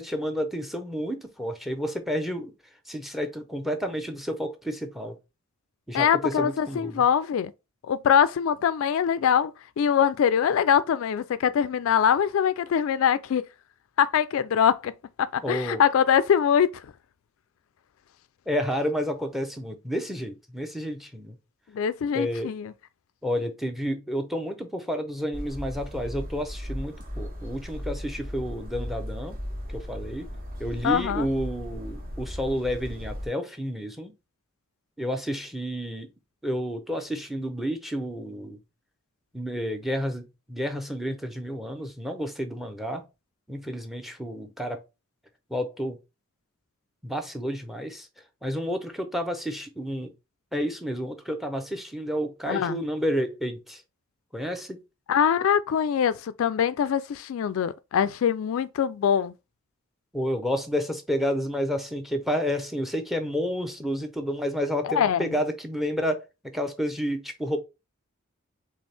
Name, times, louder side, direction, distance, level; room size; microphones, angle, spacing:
voice 1, 0.0-2.5 2.9-5.2 5.9-7.0 15.4-15.8 18.5-21.4 22.1-22.5 23.2-29.4 29.7-30.3 30.6-34.1 35.0-36.1 36.4-38.6 39.3-43.0 43.5-44.8 45.5-46.0 47.0-48.1 48.4-50.1 50.5-53.8 54.3-54.8 60.1-67.6, equal, ahead, 0.6 m, -30 dB
voice 2, 5.9-7.5 7.9-9.5 9.8-13.5 14.0-14.9 15.2-16.7 21.7-22.7 30.8-31.3 52.5-52.8 55.1-59.3 64.8-65.2, left 8 dB, 65° left, 0.3 m, -23 dB
sound 1, 25.3-33.3, equal, 40° right, 1.1 m, -36 dB
4.3 x 3.2 x 3.3 m
head